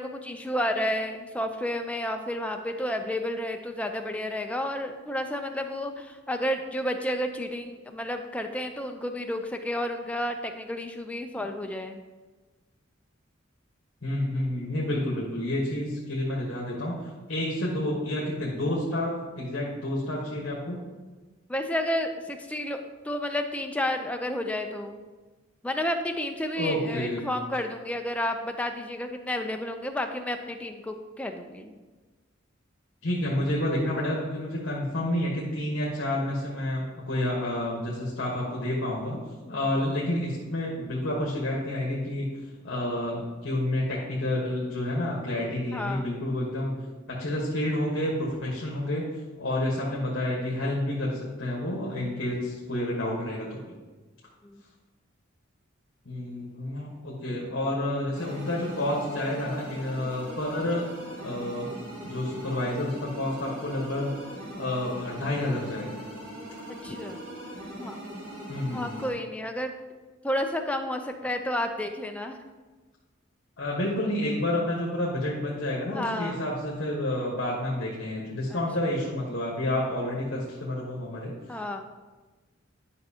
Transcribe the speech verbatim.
तो कुछ इशू आ रहा है सॉफ्टवेयर में या फिर वहाँ पे तो अवेलेबल रहे तो ज़्यादा बढ़िया रहेगा। और थोड़ा सा मतलब वो अगर जो बच्चे अगर चीटिंग मतलब करते हैं तो उनको भी रोक सके और उनका टेक्निकल इशू भी सॉल्व हो जाए। हुँ, हुँ, हुँ। नहीं, बिल्कुल, बिल्कुल, ये चीज़ के लिए मैं ध्यान देता हूँ। एक से दो या कितने दो स्टाफ, एग्ज़ैक्ट दो स्टाफ चाहिए थे आपको? वैसे अगर सिक्सटी लोग तो मतलब तीन चार अगर हो जाए तो, वरना मैं अपनी टीम से भी ओके। इन्फॉर्म कर दूंगी। अगर आप बता दीजिएगा कितने अवेलेबल होंगे, बाकी मैं अपनी टीम को कह दूंगी। ठीक है, मुझे एक बार देखना पड़ेगा क्योंकि मुझे कंफर्म नहीं है कि तीन या चार में से मैं कोई अ, जैसे स्टाफ आपको दे पाऊंगा। अ, लेकिन इसमें बिल्कुल आपको शिकायत नहीं आएगी कि अ, कि उनमें टेक्निकल जो है ना क्लैरिटी नहीं है। नहीं, हाँ बिल्कुल वो एकदम अच्छे से स्किल्ड होंगे, प्रोफेशनल होंगे। और जैसे आपने बताया कि हेल्प भी कर सकते हैं वो इन केस कोई अगर डाउट रहेगा तो भी। हम्म, ओके। और जैसे उनका जो कॉस्ट जाएगा ना इन पर अ, जो सुपरवाइजर उसका कॉस्ट आपको लगभग अ, ढाई हजार जाएगा। अच्छा। हाँ हाँ हम्म। कोई नहीं, अगर थोड़ा सा कम हो सकता है तो आप देख लेना। अ, बिल्कुल नहीं, एक बार अपना जो पूरा बजट बन जाएगा ना उसके हाँ। हिसाब से फिर अ, बाद में हम देख लेंगे। डिस्काउंट का अच्छा। इशू मतलब अभी आप ऑलरेडी कस्टमर हो हमारे। हाँ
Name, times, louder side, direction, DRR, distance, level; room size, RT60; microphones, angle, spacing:
voice 1, 0.0-12.0 21.5-25.0 25.6-31.8 39.5-39.7 45.7-46.1 54.4-54.6 66.8-67.2 67.8-68.0 68.7-69.7 70.2-72.4 75.9-76.4 78.5-78.6 81.5-81.8, left 1 dB, 5° left, 5 dB, 0.4 m, -31 dB
voice 2, 14.0-20.8 26.6-27.3 33.0-39.2 39.5-42.3 42.6-46.7 47.1-49.0 49.4-53.7 56.0-60.9 61.2-61.7 62.0-64.1 64.6-66.0 68.5-69.0 73.6-81.8, left 1 dB, 65° left, -3 dB, 1.2 m, -29 dB
sound 1, 58.1-69.1, right 1 dB, 80° right, 1.9 m, -41 dB
10.5 x 5.5 x 2.8 m, 1.3 s
head